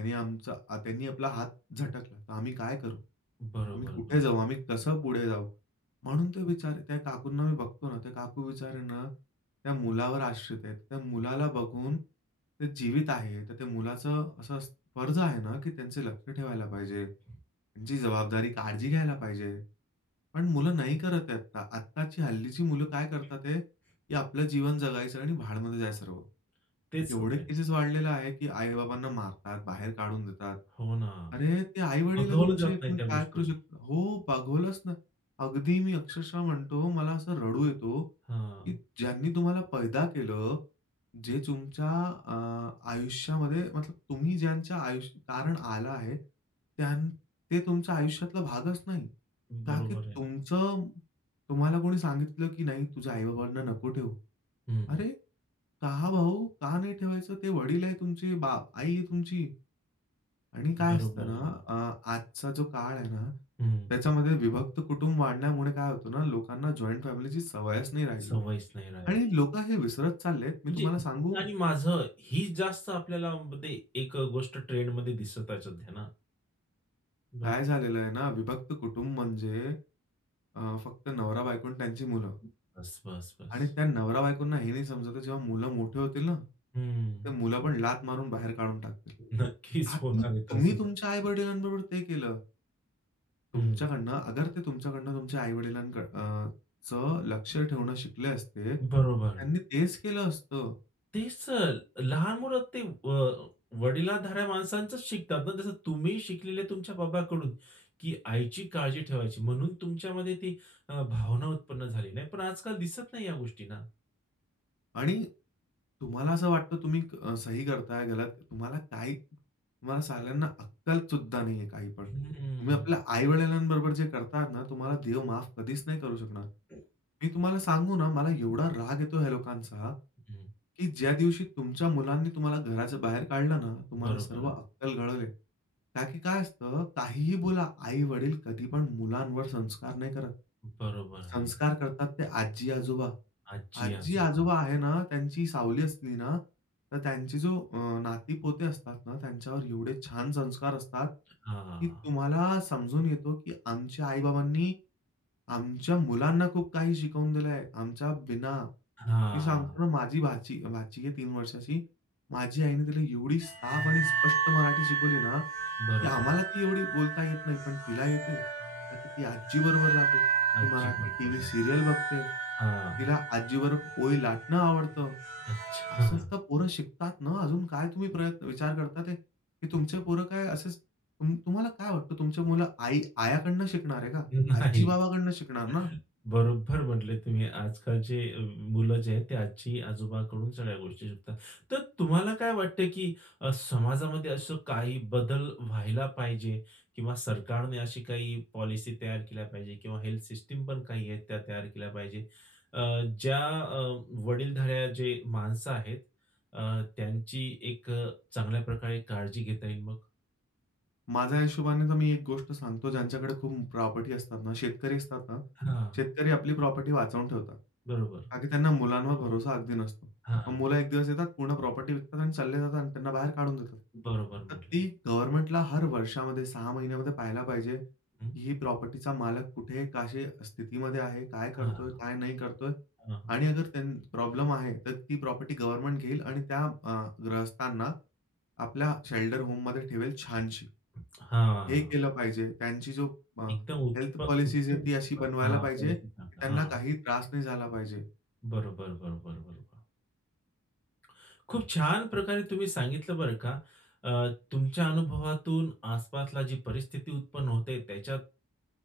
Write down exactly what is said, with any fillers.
त्यांनी आमचा अ, त्यांनी आपला हात झटकला. तर आम्ही काय करू? आम्ही बरोबर, कुठे जाऊ? बरोबर. आम्ही कसं पुढे जाऊ? म्हणून ते बिचारे त्या काकूंना मी बघतो ना, त्या काकू बिचारे ना, त्या मुलावर आश्रित आहेत. त्या मुलाला बघून ते जीवित आहे. तर त्या मुलाचं असं अस फर्ज आहे ना, की त्यांचे लक्ष ठेवायला पाहिजे. त्यांची जबाबदारी, काळजी घ्यायला पाहिजे. पण मुलं नाही करत आहेत आता. आत्ताची हल्लीची मुलं काय करतात आहे, की आपलं जीवन जगायचं आणि भाडमध्ये जायचं सर्व. तेच एवढे होतंय. केसेस वाढलेले आहे, की आई-बाबांना मारतात, बाहेर काढून देतात. हो ना. अरे, ते आई-वडील आहे बघवलं तुमचे, जात नाही तुम्ही त्या काय करू गोष्टी. शकता? हो, बघवलंच ना. अगदी मी अक्षरशः म्हणतो, मला असं रडू येतो, की हां. ज्यांनी तुम्हाला पैदा केलं, जे तुमच्या अ, आयुष्यामध्ये मतलब तुम्ही ज्यांच्या आयुष्य कारण आला आहे, त्यां ते तुमच्या आयुष्यातला भागच नाही. का की बरोबर आहे. तुमचं तुम्हाला कोणी सांगितलं, की नाही तुझ्या आई-बाबांना नको ठेवू. हं. अरे, का भाऊ? का नाही ठेवायचं? ते वडील आहे तुमचे, बा आई आहे तुमची. आणि काय असतं बरोबर. ना, अ, आजचा जो काळ आहे ना, हं. त्याच्यामध्ये विभक्त कुटुंब वाढण्यामुळे काय होतं ना, लोकांना जॉइंट फॅमिलीची सवयच नाही राहिली. सवयच नाही आणि राहिली. लोकं हे विसरत चाललेत. मी म्हणजे तुम्हाला सांगू आणि माझं ही जास्त आपल्याला मध्ये एक गोष्ट ट्रेंडमध्ये दिसत आहे सध्या ना. बरं. काय झालेलं आहे ना, विभक्त कुटुंब म्हणजे अ, फक्त नवरा-बायको आणि त्यांची मुलं. बस, बस, आणि बस. त्या नवरा-बायकोंना हे नाही समजत आहे, जेव्हा मुलं मोठे होतील ना, ते हं. मुलं पण लाथ मारून बाहेर काढून टाकतील. नक्कीच का की होणार आहे तुम्ही तसं. तुमच्या आई-वडिलांबरोबर ते केलं. हं. तुमच्याकडनं अगर ते तुमच्याकडनं तुमच्या आई-वडिलांक अ, चं लक्ष ठेवणं शिकले असते, बरोबर. त्यांनी तेच केलं असतं. तेच तर. लहान मुलं ते अ, वडिलांधाऱ्या माणसांचंच शिकतात ना. जसं तुम्ही शिकलेले तुमच्या बाबाकडून, की आईची काळजी ठेवायची. म्हणून तुमच्यामध्ये ती अ, भावना उत्पन्न झाली नाही. पण आजकाल दिसत नाही या गोष्टी ना. आणि तुम्हाला असं वाटतं तुम्ही अ, सही करताय, गलत तुम्हाला काही तुम्हाला साल्यांना अक्कल सुद्धा नाहीये काही पण. तुम्ही हं. आपल्या आई-वडिलांबरोबर जे करतात ना, तुम्हाला देव माफ कधीच नाही करू शकणार. मी तुम्हाला सांगू ना, मला एवढा राग येतो ह्या लोकांचा, हं. की ज्या दिवशी तुमच्या मुलांनी तुम्हाला घराच्या बाहेर काढलं ना, तुम्हाला सर्व बरोबर. अक्कल कळेल. का की काय असतं, काहीही बोला, आई-वडील कधी पण मुलांवर संस्कार नाही करत. बरोबर आहे. संस्कार करतात ते आजी-आजोबा. आजी-आजोबा. आजी-आजोबा आहे ना, त्यांची सावली असली ना, तर त्यांची जो अ, नाती-पोते असतात ना, त्यांच्यावर एवढे छान संस्कार असतात, की हां. तुम्हाला समजून येतो, की आमच्या आई-बाबांनी आमच्या मुलांना खूप काही शिकवून दिलंय. आमच्या बिना मी हां. सांगतो ना, माझी भाची भाची आहे तीन वर्षाची. माझी आईने तिला एवढी साफ आणि स्पष्ट मराठी शिकवली ना, की बरोबर. आम्हाला ती एवढी बोलता येत नाही, पण तिला येते. का की ती आजीबरोबर राहते. ती मराठी टीव्ही आजी-बरोबर. सीरियल बघते. हां. तिला आजीबरोबर पोळी लाटणं आवडतं. असंच अच्छा. तर पोरं शिकतात ना. अजून काय तुम्ही प्रयत्न विचार करता ते, की तुमचे पोरं काय असेच तुम तुम्हाला काय वाटतं तुमची मुलं आई आयाकडनं शिकणार आहे का? नाही. आजी-बाबाकडनं शिकणार ना. बरोबर म्हटले तुम्ही. आजकालचे अ, मुलं जे आहेत ते आजी-आजोबाकडून सगळ्या गोष्टी शिकतात. तर तुम्हाला काय वाटतं, की अ, समाजामध्ये असं काही बदल व्हायला पाहिजे किंवा सरकारने अशी काही पॉलिसी तयार केल्या पाहिजे किंवा हेल्थ सिस्टम पण काही आहेत त्या तयार केल्या पाहिजे. अ, ज्या अ, वडीलधाऱ्या जे माणसं आहेत अ, त्यांची एक अ, चांगल्या प्रकारे काळजी घेता येईल मग? माझ्या हिशोबाने तर मी एक गोष्ट सांगतो, ज्यांच्याकडे खूप प्रॉपर्टी असतात ना, शेतकरी असतात ना, हां. शेतकरी आपली प्रॉपर्टी वाचवून ठेवतात. बरोबर. का की त्यांना मुलांवर भरोसा अगदी नसतो. मग हां. मुलं एक दिवस येतात, पूर्ण प्रॉपर्टी विकतात आणि चालले जातात आणि त्यांना बाहेर काढून देतात. बरोबर तर म्हटले. ती गव्हर्नमेंटला हर वर्षामध्ये सहा महिन्यामध्ये पाहायला पाहिजे, हं. की ही प्रॉपर्टीचा मालक कुठे, कशा स्थितीमध्ये आहे, काय करतोय, हां. काय नाही करतोय हां. आणि अगर त्यां प्रॉब्लेम आहे, तर ती प्रॉपर्टी गव्हर्नमेंट घेईल आणि त्या अ, गृहस्थांना आपल्या शेल्टर होममध्ये ठेवेल छानशी. हे हां. केलं पाहिजे. त्यांची जो अ, एकदम हेल्थ उत्प पॉलिसीज आहे उत्तम ती अशी बनवायला हां, पाहिजे, पॉलिसी की सांगा. त्यांना हां. काही त्रास नाही झाला पाहिजे. बरोबर, बरोबर, बरोबर. खूप छान प्रकारे तुम्ही सांगितलं बरं का. अ, तुमच्या अनुभवातून आसपासला जी परिस्थिती उत्पन्न होते त्याच्यात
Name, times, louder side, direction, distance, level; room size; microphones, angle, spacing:
voice 1, 0.0-3.0 3.7-5.5 6.0-9.1 9.6-12.0 12.6-14.7 15.0-17.1 17.8-19.6 20.3-23.6 24.1-26.2 27.1-30.6 31.3-34.9 35.4-38.0 38.7-40.6 41.1-46.2 46.8-47.1 47.5-49.1 49.7-49.8 50.2-50.9 51.5-54.1 54.9-55.1 55.8-59.5 60.5-63.3 63.9-68.4 69.1-71.4 77.4-79.8 80.5-82.3 83.5-86.5 87.2-88.9 89.9-90.2 90.5-92.4 93.5-96.5 96.9-98.8 99.4-100.7 114.9-115.3 116.0-119.1 119.8-120.5 120.9-122.1 122.6-126.5 127.2-129.9 130.8-134.5 134.8-135.3 135.9-140.3 141.3-143.1 143.7-146.4 146.9-151.1 151.8-154.7 155.5-158.7 159.3-161.8 162.3-165.4 166.0-168.4 169.2-170.2 170.6-172.3 173.0-175.2 175.9-179.2 179.7-180.7 181.2-184.3 184.5-185.9 211.1-215.4 215.9-217.6 218.3-219.9 220.5-223.7 224.7-227.8 228.3-232.7 233.3-237.9 238.6-240.7 241.7-243.1 243.4-243.6 243.9-246.0 246.4-248.0, left 2 dB, 80° left, 0.7 m, -31 dB
voice 2, 3.4-4.2 26.9-27.4 30.8-31.3 32.2-33.5 38.3-38.7 49.5-50.1 54.7-55.0 60.9-61.6 63.6-63.9 68.3-69.1 70.7-70.9 71.3-76.1 77.3-77.5 82.8-83.6 86.7-87.3 89.2-90.8 93.5-93.8 98.8-99.4 101.1-113.9 122.0-122.8 126.7-126.8 130.3-130.5 134.0-134.5 140.8-141.4 143.5-144.1 144.3-144.5 151.5-152.0 159.0-159.7 165.8-166.3 170.5-171.1 171.4-171.5 172.6-173.1 175.5-176.3 184.3-184.9 185.7-186.0 186.2-206.0 206.5-210.0 215.6-216.0 217.9-218.2 220.2-220.6 224.0-224.6 228.2-228.4 231.5-231.9 233.0-233.3 241.2-241.9 243.5-243.9 244.2-244.3 244.7-244.9 245.4-246.8 248.4-249.6 251.2-258.3, right 1 dB, 5° left, 0.9 m, -32 dB
sound 1, 163.4-176.1, right 7 dB, 35° right, 0.9 m, -32 dB
2.9 x 2.3 x 3.1 m
head